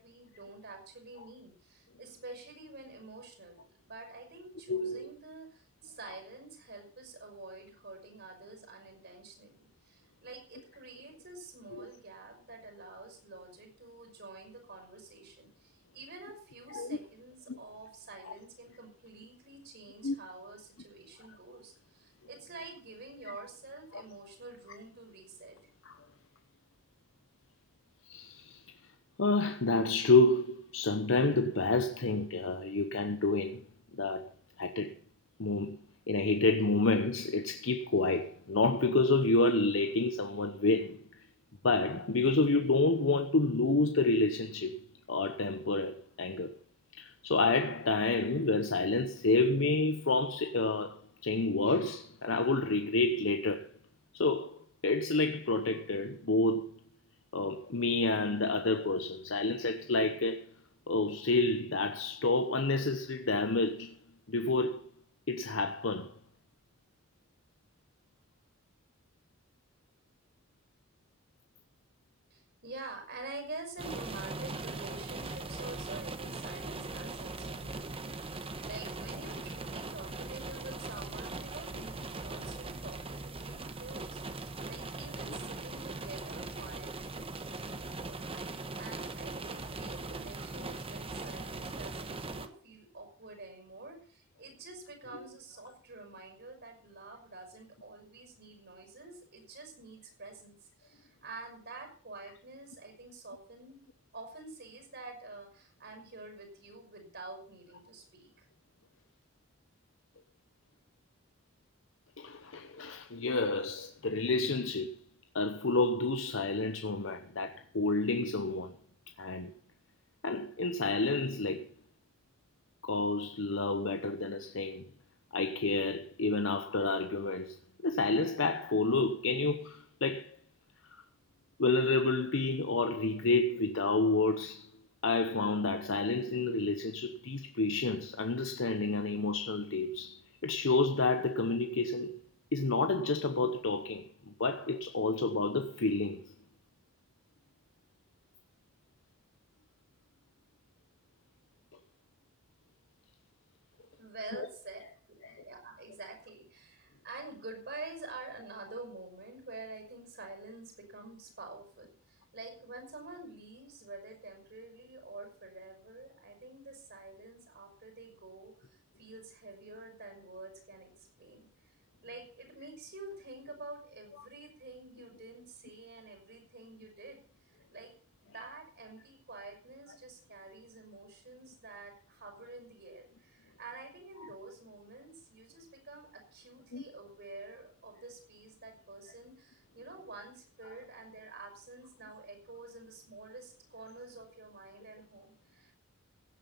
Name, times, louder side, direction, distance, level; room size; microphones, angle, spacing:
voice 1, 0.0-25.6 72.3-103.8 104.1-108.5 154.0-154.8 155.3-170.9 171.2-171.5 172.0-177.2 177.7-177.9 178.2-195.7, right 2 dB, 60° right, 5.8 m, -48 dB
voice 2, 4.7-5.1 11.7-11.8 16.7-17.0 20.0-20.1 25.9-26.0 28.1-28.6 29.2-33.6 33.9-34.3 34.6-34.9 35.4-35.8 36.1-41.0 41.6-44.8 45.1-46.5 46.9-53.7 54.1-56.7 57.3-60.5 60.9-64.0 64.3-64.8 65.3-66.1 112.2-115.0 115.3-118.8 119.2-119.5 120.2-121.7 122.8-124.8 125.3-127.6 127.8-130.4 130.9-131.0 131.6-134.7 135.0-142.1 142.5-146.3 154.3-154.4 155.2-155.4 186.7-186.8, left 3 dB, 85° left, 0.9 m, -29 dB
sound 1, 73.8-92.5, right 3 dB, 30° right, 1.2 m, -40 dB
16.5 x 9.1 x 5.7 m
head